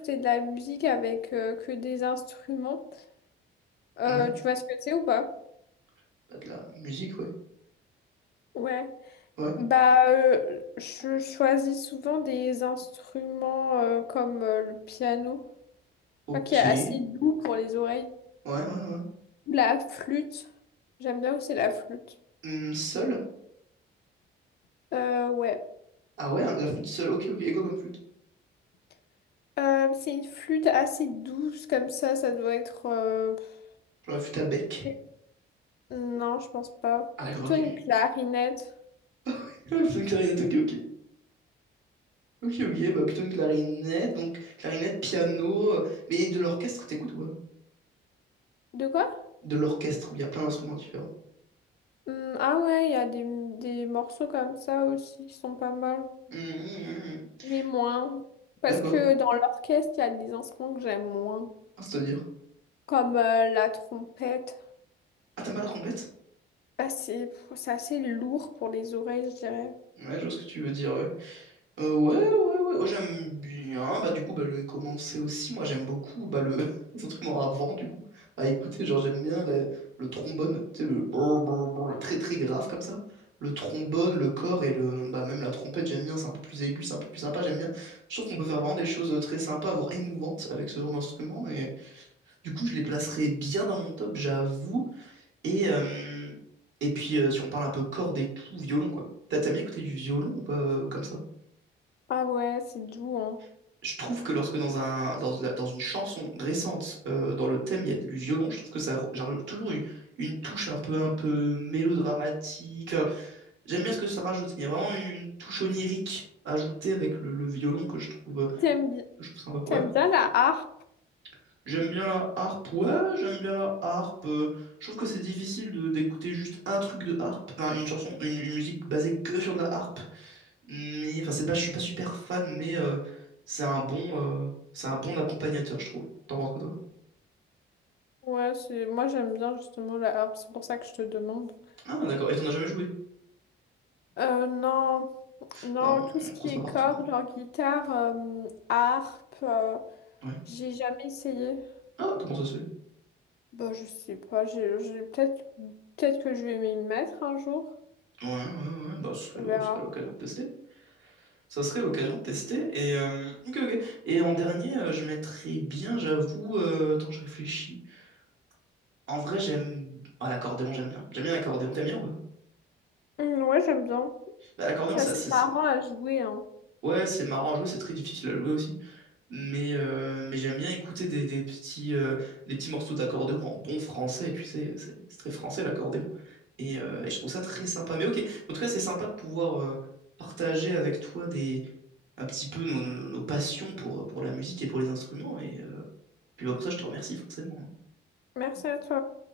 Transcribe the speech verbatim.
C'est de la musique avec euh, que des instruments. Euh, tu Mhm. vois ce que c'est ou pas? Bah, de la musique, ouais. Ouais. Ouais. Bah, euh, je choisis souvent des instruments euh, comme euh, le piano, enfin, qui est Ok. assez Ouais, doux pour les oreilles. ouais, ouais. La flûte, j'aime bien aussi la flûte. Hum, seul? Euh, ouais. Ah ouais, la flûte seule. Ok, ok. Et quoi comme flûte? Euh, c'est une flûte assez douce comme ça, ça doit être... euh, Genre la flûte à bec. Non, je pense pas. Ah d'accord, Plutôt ok. une clarinette. Ah, plutôt une clarinette, ok, ok. Ok, ok, bah plutôt une clarinette. Donc, clarinette, piano. euh, Mais de l'orchestre, t'écoutes ou pas? De quoi? De l'orchestre, où il y a plein d'instruments différents. Hmm, ah ouais, il y a des, des morceaux comme ça aussi qui sont pas mal. Hum, hum, hum. Mais moins. Parce D'accord. que dans l'orchestre, il y a des instruments que j'aime moins. Ah, c'est-à-dire? Comme euh, la trompette. Ah, t'as mal à la trompette? Bah, c'est c'est assez lourd pour les oreilles, je dirais. Ouais, je vois ce que tu veux dire, ouais. Euh, ouais, ouais, ouais, ouais, j'aime bien. Bah, du coup, bah, je vais commencer aussi. Moi, j'aime beaucoup bah, le... les instruments à vent, du coup, à écouter. Genre, j'aime bien le, le trombone, tu sais, le brrr, brrr, brrr, très très grave comme ça. Le trombone, le corps et le bah, même la trompette, j'aime bien. C'est un peu plus aigu, c'est un peu plus sympa, j'aime bien. Je trouve qu'on peut faire vraiment des choses très sympas, voire émouvantes avec ce genre d'instrument. Et du coup, je les placerai bien dans mon top, j'avoue. Et, euh, et puis, euh, si on parle un peu corde et tout, violon, quoi. T'as t'aimes bien écouter du violon ou pas euh, comme ça? Ah ouais, c'est doux, hein. Je trouve que lorsque dans un, dans, la- dans une chanson récente, euh, dans le thème, il y a du violon, je trouve que ça rajoute toujours une, une touche un peu, un peu mélodramatique. Euh, J'aime bien ce que ça rajoute. Il y a vraiment une touche onirique ajoutée avec le, le violon que je trouve, euh, T'aimes bien, que je trouve sympa. Ouais. t'aimes bien la harpe? J'aime bien la harpe, ouais, j'aime bien la harpe. euh, je trouve que c'est difficile de d'écouter juste un truc de harpe, enfin, une chanson, une, une musique basée que sur de la harpe. Mais, enfin, c'est pas, je suis pas super fan, mais euh, c'est un bon, euh, c'est un bon accompagnateur, je trouve. T'en penses quoi, toi? Ouais, c'est... moi j'aime bien justement la harpe, c'est pour ça que je te demande. Ah, d'accord. Et t'en as jamais joué? Euh, non, Non, non, tout ce on qui se est prépare tout. corde, genre guitare, euh, harpe, euh, Ouais. j'ai jamais essayé. Ah, comment ça se fait? Bah, je sais pas, j'ai, j'ai- peut-être, peut-être que je vais m'y mettre un jour, Ouais, ouais, ouais, bah, ce serait, on ce serait verra. l'occasion de tester. Ça serait l'occasion de tester. Et, euh, ok, ok. Et en dernier, euh, je mettrais bien, j'avoue, euh, attends, je réfléchis. En vrai, j'aime. Ah, l'accordéon, j'aime bien. J'aime bien l'accordéon. T'aimes bien ou pas? Hum, ouais, j'aime bien. Bah, l'accordéon, C'est ça, assez c'est. c'est- marrant à jouer, hein. Ouais, c'est marrant à jouer, c'est très difficile à jouer aussi. Mais, euh, mais j'aime bien écouter des, des petits, euh, des petits morceaux d'accordéon en bon français, tu sais, c'est c'est très français l'accordéon. Et, euh, et je trouve ça très sympa. Mais ok, en tout cas, c'est sympa de pouvoir euh, partager avec toi des, un petit peu nos, nos passions pour, pour la musique et pour les instruments. Et euh, puis bah, pour ça, je te remercie forcément. Merci à toi.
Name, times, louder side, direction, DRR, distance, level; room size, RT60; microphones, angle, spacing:
voice 1, 0.0-2.8 4.0-5.3 8.5-8.9 9.6-12.9 13.1-15.4 16.3-18.1 19.5-20.4 21.0-22.0 24.9-25.6 29.6-33.4 35.9-37.1 37.5-38.7 48.7-49.1 52.1-56.1 57.4-58.2 58.6-61.5 62.9-64.4 66.8-69.7 102.1-103.4 118.6-119.1 119.7-120.6 138.2-141.5 144.2-145.1 145.6-149.8 150.5-151.6 153.5-157.6 159.3-159.8 173.2-174.1 175.0-176.4 198.4-199.0, left 8 dB, 55° left, 9 dB, 0.4 m, -28 dB
voice 2, 6.3-7.3 9.4-9.5 16.3-16.9 18.4-19.0 22.4-23.2 26.2-27.9 34.0-34.9 37.2-37.7 39.2-40.8 42.4-47.3 49.4-51.1 56.3-57.7 58.7-59.0 61.8-62.2 65.4-66.1 70.0-77.9 78.1-83.0 83.4-92.1 92.4-96.3 96.8-99.0 99.3-101.2 103.8-118.6 119.2-119.8 121.6-136.0 136.3-136.7 141.8-142.9 145.5-146.7 150.2-150.4 152.0-152.6 158.2-160.5 161.0-161.1 161.5-168.1 169.1-172.2 174.6-175.4 176.8-189.8 190.2-191.6 192.2-195.8 196.4-197.7, right 2 dB, 75° right, -1 dB, 1.2 m, -31 dB
3.0 x 2.9 x 2.4 m, 0.72 s
cardioid pair, 90°, 20 cm